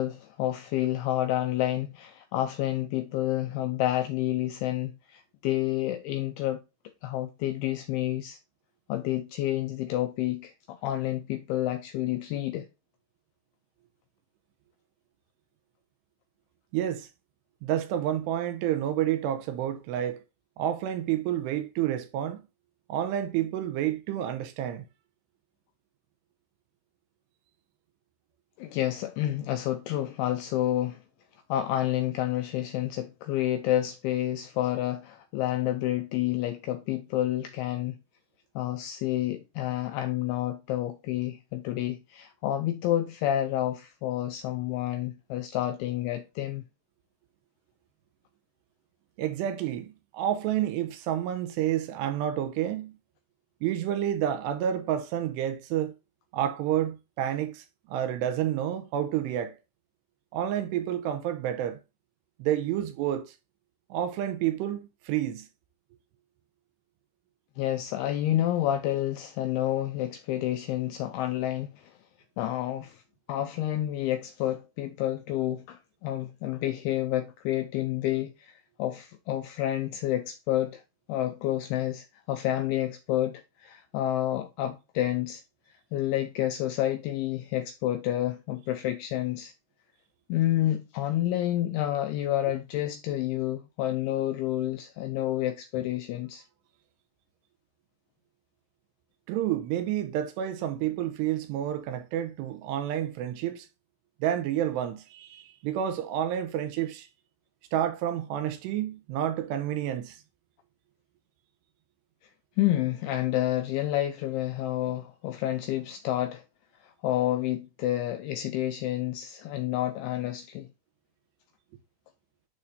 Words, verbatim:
or feel hard online. Offline people uh, barely listen. They interrupt, how they dismiss, or they change the topic. Online people actually read. Yes, that's the one point uh, nobody talks about. Like offline people wait to respond, online people wait to understand. Yes, mm, uh, so true. Also, uh, online conversations uh, create a space for uh, vulnerability, like uh, people can uh, say, uh, I'm not okay today, or without fear of uh, someone uh, starting at them. Exactly. Offline, if someone says I'm not okay, usually the other person gets uh, awkward, panics, or doesn't know how to react. Online people comfort better. They use words. Offline people freeze. Yes, uh, you know what else? Uh, no expectations online. Now, offline, we expect people to um, behave a creative way of, of friends expert uh, closeness, a family expert uh, updates, like a society expert uh, perfections. Mm, online, uh, you are just you, or no rules, uh, no expectations. True, maybe that's why some people feels more connected to online friendships than real ones. Because online friendships start from honesty, not convenience. Hmm. And uh, real life uh, friendships start or with uh, hesitations and not honestly.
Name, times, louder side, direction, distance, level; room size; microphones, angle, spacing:
voice 1, 0.0-6.6 7.0-8.4 8.9-12.7 28.6-31.0 31.5-38.0 38.6-46.6 67.6-71.9 72.4-73.0 73.3-80.8 81.1-85.4 85.9-89.5 90.3-96.4 112.6-116.4 116.8-120.7, left 13 dB, 85° left, 2.3 m, -29 dB
voice 2, 16.7-17.1 17.6-20.2 20.6-22.4 22.9-24.8 49.2-53.0 53.6-55.9 56.3-59.6 60.3-61.8 62.4-63.2 63.9-65.5 99.3-103.7 104.2-107.1 107.7-110.2, right 11 dB, 80° right, 2.7 m, -29 dB
11.0 x 3.7 x 2.6 m
omnidirectional pair, 5.1 m